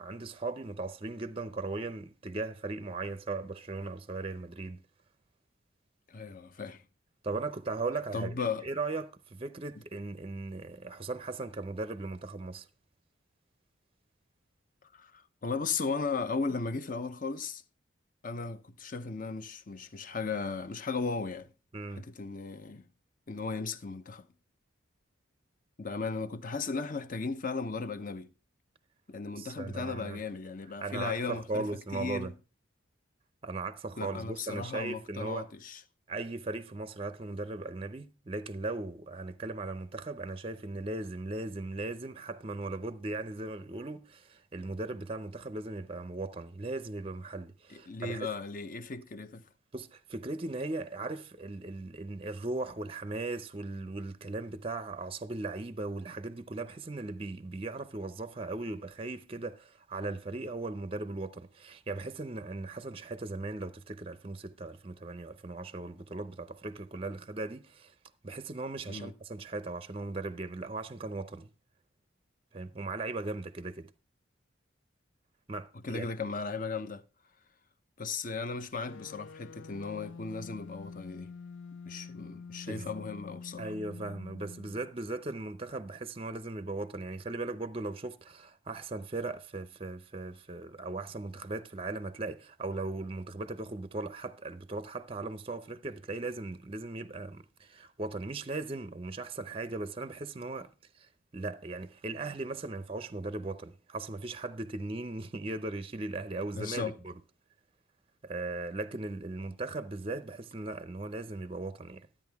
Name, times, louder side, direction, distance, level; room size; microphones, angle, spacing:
voice 1, 0.0-4.8 7.2-12.7 21.7-22.0 29.4-30.2 30.8-32.3 33.4-35.5 36.1-48.3 49.7-67.9 68.2-71.5 72.5-73.9 75.5-76.1 82.0-82.4 82.7-82.9 83.6-107.2 108.2-112.1, right 2 dB, 30° right, 0.5 m, -38 dB
voice 2, 6.1-6.8 8.1-8.7 14.9-17.6 18.2-21.5 21.9-22.9 23.3-24.3 25.8-28.3 29.1-32.3 34.0-35.8 47.7-49.4 68.9-69.1 75.8-77.0 78.0-81.3 81.9-83.7 106.5-107.0, left 4 dB, 45° left, 0.7 m, -36 dB
sound 1, 78.9-84.9, left 5 dB, 70° left, 0.4 m, -47 dB
12.5 x 8.8 x 3.5 m
head